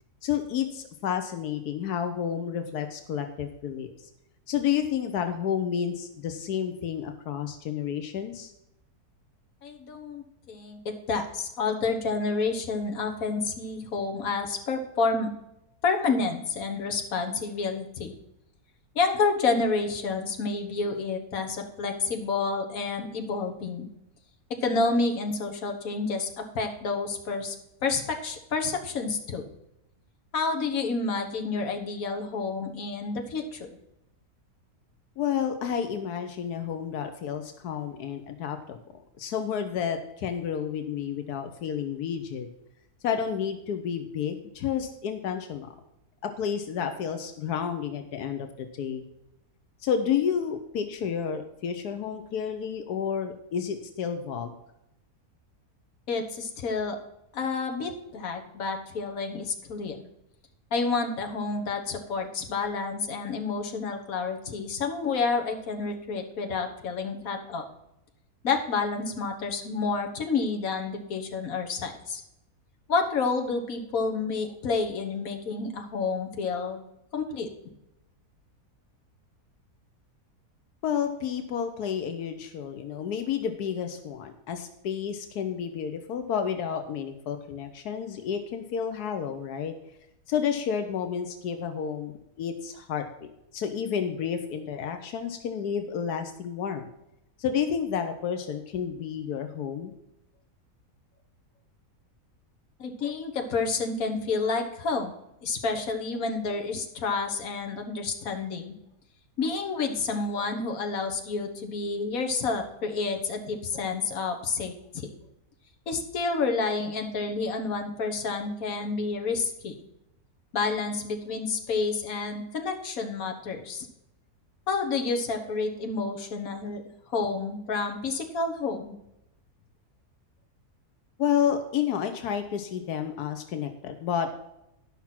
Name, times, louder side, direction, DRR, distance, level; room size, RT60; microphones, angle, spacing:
voice 1, 0.2-3.9 4.5-8.5 35.2-38.8 39.2-42.5 43.0-45.7 46.2-49.0 49.8-54.5 80.8-89.7 90.3-96.9 97.4-99.9 131.2-134.3, left 8 dB, 90° left, 7 dB, 1.4 m, -30 dB
voice 2, 9.6-15.3 15.8-18.1 18.9-23.9 24.5-27.5 27.8-29.5 30.3-33.8 56.1-57.0 57.3-60.1 60.7-67.6 68.4-72.2 72.9-76.8 77.1-77.5 102.8-105.1 105.4-108.7 109.4-115.1 115.9-119.7 120.5-123.9 124.7-126.8 127.1-128.9, left 4 dB, 65° left, 4 dB, 1.6 m, -29 dB
11.0 x 5.9 x 5.8 m, 0.85 s
omnidirectional pair, 1.6 m